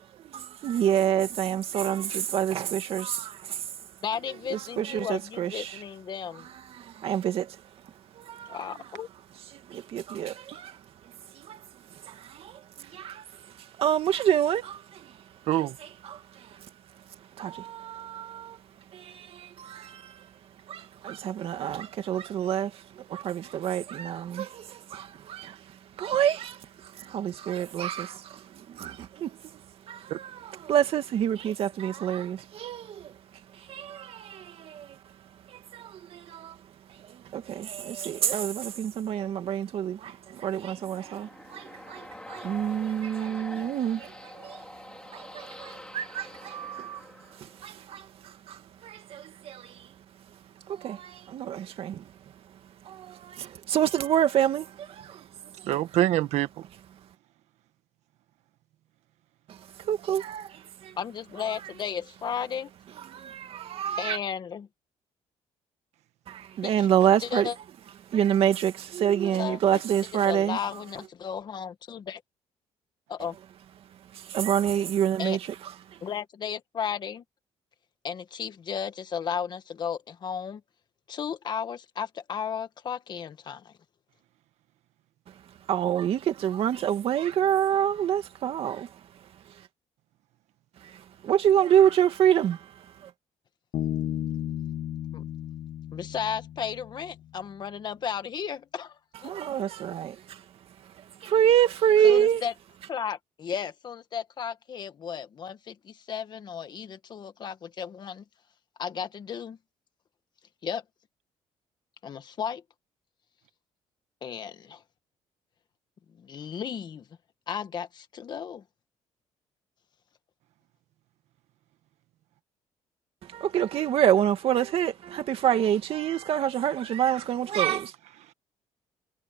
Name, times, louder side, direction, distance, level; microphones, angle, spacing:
voice 1, 0.2-3.6 4.5-5.7 6.8-7.6 8.2-8.6 9.7-10.8 11.4-11.6 12.1-13.2 13.8-15.1 16.0-16.5 17.4-18.6 18.9-20.1 20.7-22.7 23.1-25.6 26.0-26.6 27.0-29.4 29.9-33.1 33.7-34.9 35.5-36.5 37.1-44.1 44.4-44.6 45.1-47.0 47.6-49.8 50.7-52.0 52.9-55.2 59.5-59.6 59.8-60.9 63.1-64.2 66.3-67.5 68.1-70.6 74.2-75.4 85.7-88.9 91.2-92.6 93.0-93.1 99.2-100.4 101.2-102.4 123.3-127.9, right 10 dB, 60° right, 2.2 m, -27 dB
voice 2, 4.0-6.5 8.5-9.1 61.0-62.7 64.0-64.7 66.6-66.9 67.2-67.6 69.3-69.8 70.1-72.2 73.1-73.4 75.2-75.4 76.0-77.2 78.0-80.6 81.1-83.7 95.1-95.3 95.9-99.3 102.0-102.5 102.9-108.2 108.8-109.6 110.6-110.8 112.0-112.6 114.2-114.8 116.1-117.1 117.5-118.6, left 7 dB, 40° left, 1.7 m, -34 dB
sound 1, 40.3-47.9, left 1 dB, 10° left, 4.4 m, -46 dB
voice 3, 55.6-56.7, right 14 dB, 90° right, 1.5 m, -25 dB
Bass guitar, 93.7-97.2, left 12 dB, 65° left, 1.1 m, -33 dB
cardioid pair, 145°, 11 cm